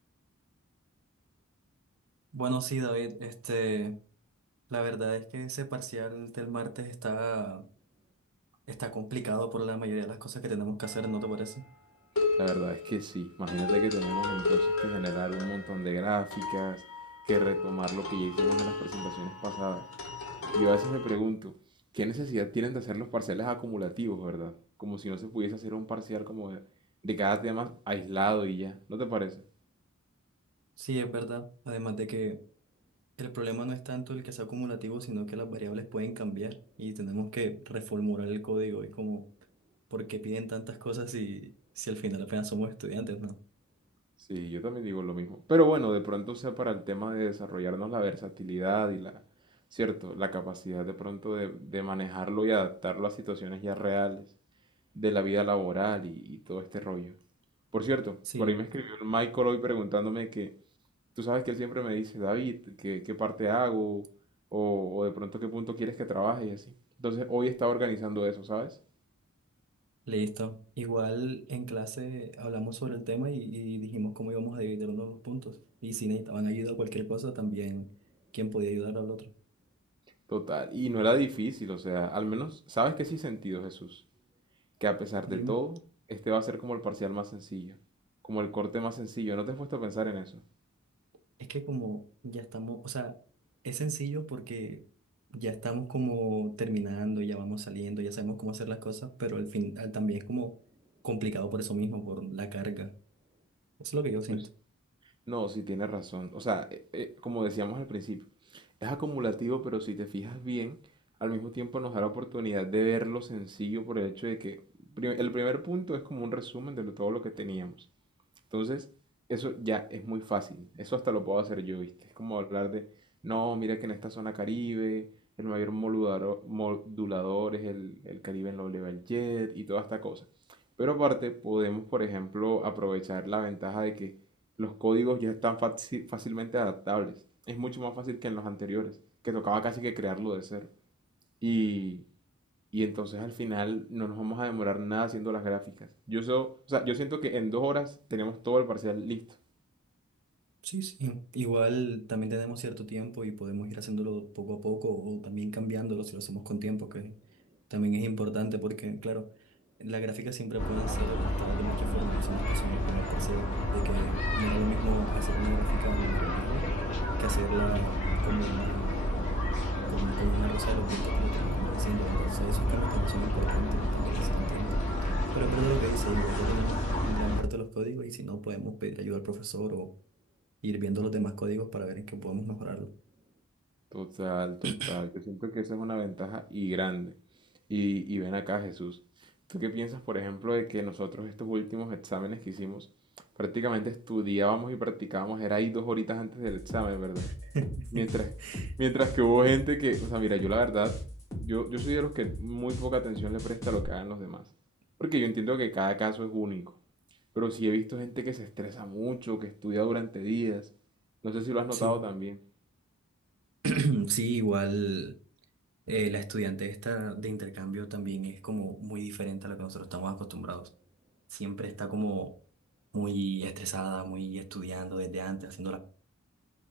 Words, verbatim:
Bueno, sí, David, este, la verdad es que ese parcial del martes está, está complicado por la mayoría de las cosas que tenemos que hacer, ¿no te parece? La verdad es que sí. Imagínate que tenemos entonces que generar un montón de gráficas, que retomar lo que ya hicimos en las presentaciones pasadas. Y yo a veces me pregunto, ¿qué necesidad tienen de hacer los parciales acumulativos, verdad? Como si no se pudiese hacer un parcial como de, de cada tema aislado y ya. ¿No te parece? Sí, es verdad. Además de que el problema no es tanto el que sea acumulativo, sino que las variables pueden cambiar y tenemos que reformular el código. Y como, ¿por qué piden tantas cosas si, si al final apenas somos estudiantes, ¿no? Sí, yo también digo lo mismo. Pero bueno, de pronto sea para el tema de desarrollarnos la versatilidad y la, cierto, la capacidad de pronto de, de manejarlo y adaptarlo a situaciones ya reales de la vida laboral y, y todo este rollo. Por cierto, por ahí me Sí. escribió el Michael hoy preguntándome que, tú sabes que él siempre me dice, David, ¿qué, qué parte hago? O, o de pronto qué punto quieres que trabaje y así. Entonces hoy estaba organizando eso, ¿sabes? Listo. Igual en clase hablamos sobre el tema y, y dijimos cómo íbamos a dividir los puntos. Y si necesitaban ayuda a cualquier cosa, también quién podía ayudar al otro. Total. Y no era difícil, o sea, al menos, ¿sabes qué sí sentido, Jesús? Que a pesar de Dime. todo, este va a ser como el parcial más sencillo, como el corte más sencillo. ¿No te has puesto a pensar en eso? Es que como ya estamos, o sea, es sencillo porque ya estamos como terminando, ya vamos saliendo, ya sabemos cómo hacer las cosas, pero al final también es como complicado por eso mismo, por la carga. Eso es lo que yo siento. Pues, no, sí tienes razón. O sea, eh, eh, como decíamos al principio, es acumulativo, pero si te fijas bien, al mismo tiempo nos da la oportunidad de verlo sencillo por el hecho de que prim- el primer punto es como un resumen de lo- todo lo que teníamos. Entonces, eso ya es muy fácil. Eso hasta lo puedo hacer yo, ¿viste? Es como hablar de, no, mira que en esta zona Caribe, el mayor modulador, modulador es el, el Caribe en Low Level Jet y toda esta cosa. Pero aparte, podemos, por ejemplo, aprovechar la ventaja de que los códigos ya están faci- fácilmente adaptables. Es mucho más fácil que en los anteriores, que tocaba casi que crearlo de cero. Y, y entonces al final no nos vamos a demorar nada haciendo las gráficas. Yo, so- o sea, yo siento que en dos horas tenemos todo el parcial listo. Sí, sí. Igual también tenemos cierto tiempo y podemos ir haciéndolo poco a poco o también cambiándolo si lo hacemos con tiempo, que también es importante porque, claro, las gráficas siempre pueden ser adaptadas de muchas formas. Eso nos pasó en el primer parcial, de que no era lo mismo hacer una gráfica normal que hacerla como una, como con una rosa de los vientos, como te lo estaba diciendo. Entonces, esos cambios también son importantes y también necesitan tiempo. Pero es verdad lo que dice, igual ya tenemos gran parte de los códigos y si no, podemos pedir ayuda al profesor o ir viendo los demás códigos para ver en qué podemos mejorarlo. Total, total. Yo siento que esa es una ventaja y grande. Y, y ven acá, Jesús. ¿Tú qué piensas, por ejemplo, de que nosotros estos últimos exámenes que hicimos, prácticamente estudiábamos y practicábamos, era ahí dos horitas antes del examen, ¿verdad? Mientras, mientras que hubo gente que, o sea, mira, yo la verdad, yo, yo soy de los que muy poca atención le presta a lo que hagan los demás. Porque yo entiendo que cada caso es único. Pero sí he visto gente que se estresa mucho, que estudia durante días. No sé si lo has notado Sí, también. sí, igual eh, la estudiante esta de intercambio también es como muy diferente a lo que nosotros estamos acostumbrados. Siempre está como muy estresada, muy estudiando desde antes, haciendo las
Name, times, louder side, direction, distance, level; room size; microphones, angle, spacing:
voice 1, 2.3-4.0 4.7-7.7 8.7-11.5 30.8-32.4 33.2-39.2 39.9-43.4 58.3-58.6 70.1-75.6 75.8-77.9 78.3-79.3 85.3-85.6 91.4-93.1 93.6-94.8 95.3-100.5 101.0-102.9 103.8-104.5 150.6-157.1 157.7-159.3 159.8-166.7 167.2-169.1 169.9-174.8 175.3-179.9 180.6-182.9 184.6-185.0 197.5-197.9 198.4-198.6 211.7-212.0 213.6-215.1 215.9-220.7 221.3-222.3 222.9-225.8, right 3 dB, 85° right, 0.8 m, -33 dB
sound 1, 10.8-11.3 12.2-13.0 13.5-21.2, left 3 dB, 80° left, 1.6 m, -31 dB
voice 2, 12.4-16.8 17.3-19.8 20.5-21.5 21.9-24.5 24.8-26.6 27.0-29.4 44.3-49.2 49.7-54.2 55.0-57.2 57.7-60.5 61.2-64.1 64.5-66.6 67.0-68.7 80.3-84.0 84.8-85.8 86.1-87.7 88.3-90.3 105.3-108.2 108.5-110.8 111.2-114.6 114.9-117.7 118.5-118.8 119.3-122.9 123.2-125.1 125.4-130.2 130.8-134.1 134.6-137.1 137.5-138.9 139.2-140.7 141.4-142.0 142.7-145.7 146.1-149.2 183.9-187.1 187.7-189.0 189.5-192.9 193.4-197.3 197.9-198.3 198.8-201.0 201.4-204.4 205.0-206.7 207.4-210.7 211.2-212.4, right 2 dB, 20° right, 0.5 m, -31 dB
sound 2, 160.6-177.4, equal, 35° left, 1.8 m, -30 dB
sound 3, 196.5-203.8, equal, 15° left, 1.9 m, -37 dB
6.5 x 4.0 x 5.0 m
head